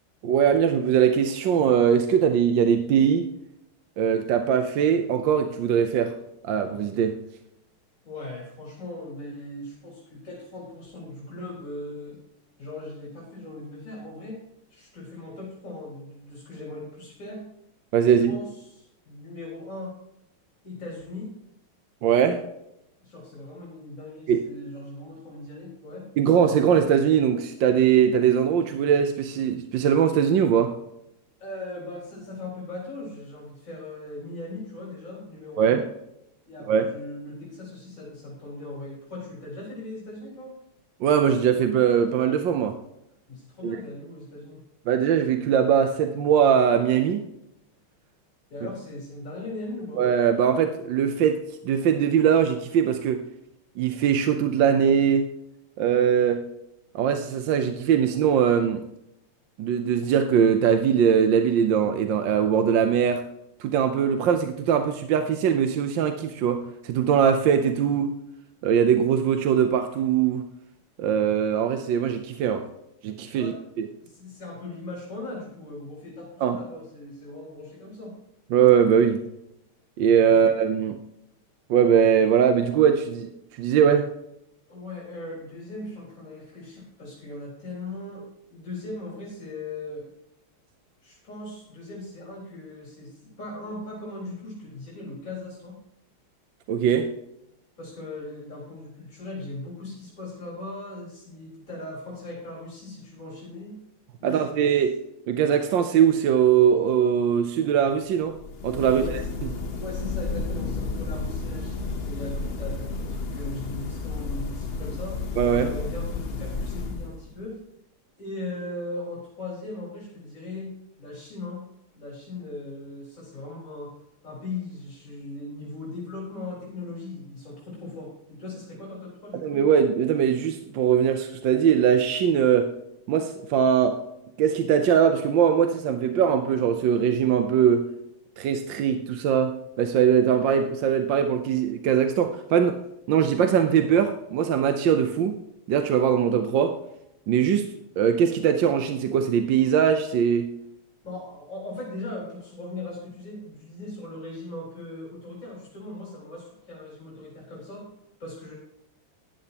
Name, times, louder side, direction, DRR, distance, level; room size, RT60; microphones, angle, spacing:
voice 1, 0.2-3.3 4.0-6.1 6.4-7.2 17.9-18.4 22.0-22.4 24.3-24.4 26.2-30.7 35.6-35.8 36.7-36.9 41.0-42.8 43.6-43.8 44.9-47.2 50.0-53.2 53.8-55.3 55.8-56.5 56.9-58.8 59.6-63.2 63.6-68.1 68.6-70.5 71.0-72.6 73.0-73.9 76.4-76.6 78.5-79.2 80.0-81.0 81.7-84.1 96.7-97.1 104.2-104.9 105.3-108.4 108.6-109.0 115.4-115.7 129.4-132.7 133.1-134.0 134.4-137.9 138.4-142.8 143.1-145.4 145.7-146.8 147.3-147.7 148.0-150.5, right 8 dB, 70° right, 7 dB, 1.3 m, -21 dB
voice 2, 8.0-12.2 12.6-14.4 14.7-17.4 18.3-19.9 20.6-21.3 23.0-26.1 31.4-35.8 36.4-40.5 43.3-44.6 48.5-50.0 73.3-73.6 74.0-78.2 80.3-80.4 84.7-90.1 91.0-95.8 97.8-103.8 104.2-104.7 108.8-109.3 109.5-115.2 115.5-117.6 118.2-121.7 122.0-123.9 124.2-129.6 151.0-157.9 158.2-158.5, left 2 dB, 35° left, -5 dB, 4.2 m, -39 dB
sound 1, 108.3-117.5, left 3 dB, 50° left, 0.7 m, -32 dB
14.5 x 11.0 x 2.9 m, 0.82 s
omnidirectional pair, 2.4 m